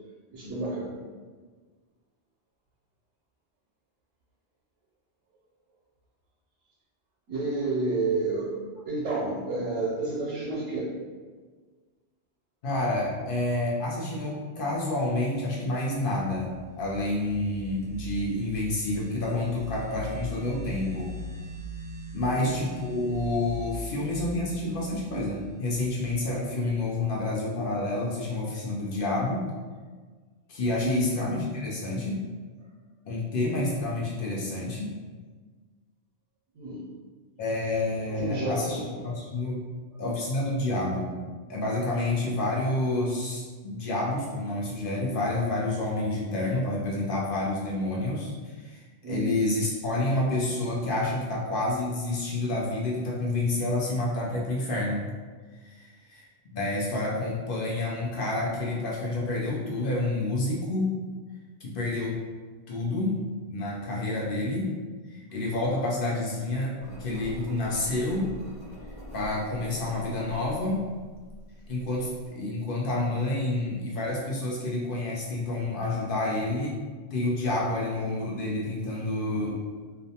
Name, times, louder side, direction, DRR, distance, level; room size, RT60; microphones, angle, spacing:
voice 1, 0.3-1.0 7.3-8.5 8.8-10.9 22.2-22.5 30.8-31.0 36.5-36.9 38.1-38.8 49.0-49.3, right 2 dB, 85° right, -5 dB, 0.9 m, -30 dB
voice 2, 12.6-21.1 22.1-29.4 30.5-32.2 33.1-34.9 37.4-39.6 40.0-41.2 41.5-48.8 49.1-55.0 55.6-60.9 61.6-62.2 62.7-64.7 65.1-68.3 69.1-70.8 71.7-76.7 77.1-79.6, left 2 dB, 60° left, -4 dB, 0.6 m, -29 dB
sound 1, 16.3-26.7, right 1 dB, 45° right, 0.5 m, -41 dB
Engine, 66.8-72.3, equal, 20° left, 0.8 m, -44 dB
2.5 x 2.1 x 2.7 m, 1.4 s
omnidirectional pair, 1.2 m